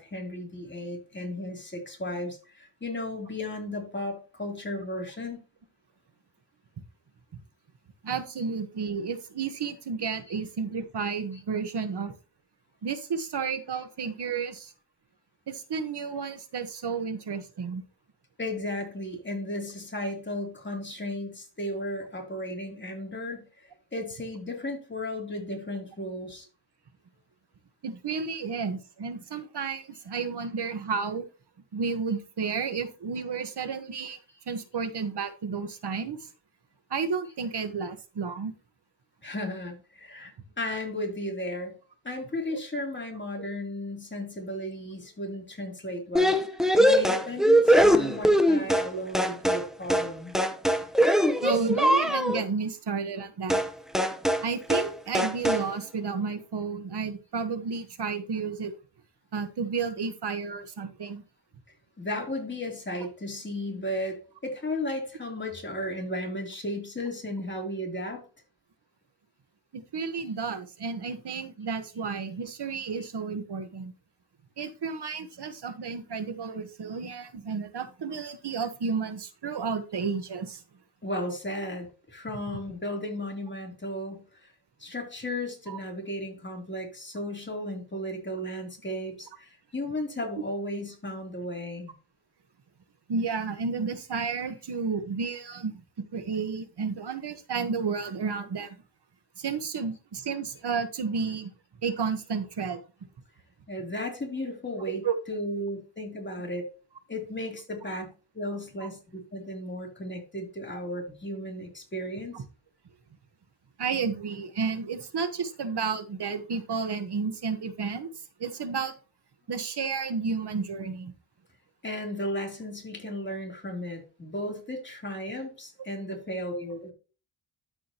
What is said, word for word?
Henry the Eighth and his six wives, you know, beyond the pop culture version? Absolutely. It's easy to get a simplified version of these historical figures. It's the new ones that's so interesting. Exactly, and the societal constraints they were operating under. It's a different world with different rules. It really is. And sometimes I wonder how we would fare if we were suddenly transported back to those times. I don't think I'd last long. I'm with you there. I'm pretty sure my modern sensibilities wouldn't translate well. My tendencies to quantify alone would be a problem. Oh, don't even get me started on that. I think I'd be lost without my phone. I'd probably try to use it uh, to build a fire or something. That would be a sight to see, but it highlights how much our environment shapes us and how we adapt. It really does. And I think that's why history is so important. It reminds us of the incredible resilience and adaptability of humans throughout the ages. Well said. From building monumental structures to navigating complex social and political landscapes, humans have always found a way. Yeah, and the desire to build, to create, and to understand the world around them seems to seems uh, to be a constant thread. Uh, that's a beautiful way to think about it. It makes the past feels less distant and more connected to our human experience. I agree, and it's not just about dead people and ancient events. It's about the shared human journey. And the lessons we can learn from it, both the triumphs and the failures.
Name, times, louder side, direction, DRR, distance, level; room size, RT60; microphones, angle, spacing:
voice 1, 0.0-5.4 10.3-10.4 18.4-26.5 39.2-41.7 42.0-46.4 46.8-50.3 62.0-68.2 81.0-84.5 84.8-91.9 103.7-106.6 107.1-108.1 108.3-112.4 121.8-126.9, left 1 dB, 25° left, 1 dB, 3.4 m, -35 dB
voice 2, 8.0-12.1 12.8-14.7 15.5-17.8 27.8-31.2 31.7-34.2 34.5-36.3 36.9-38.5 42.5-42.6 43.4-43.5 51.4-53.6 54.4-58.7 59.3-61.2 69.7-73.9 74.6-80.6 85.7-85.8 93.1-95.8 96.1-98.7 99.4-101.5 101.8-102.8 105.0-105.1 112.3-112.4 113.8-118.1 118.4-118.9 119.5-121.1, right 5 dB, 60° right, 10 dB, 1.3 m, -32 dB
sound 1, 46.2-48.9 49.2-49.7 49.9-50.1 50.4-52.4 53.5-53.7 54.0-54.5 54.7-54.9 55.2-55.7, equal, ahead, 0.9 m, -22 dB
13.0 x 5.0 x 3.0 m, 0.35 s
cardioid pair, 75°, 46 cm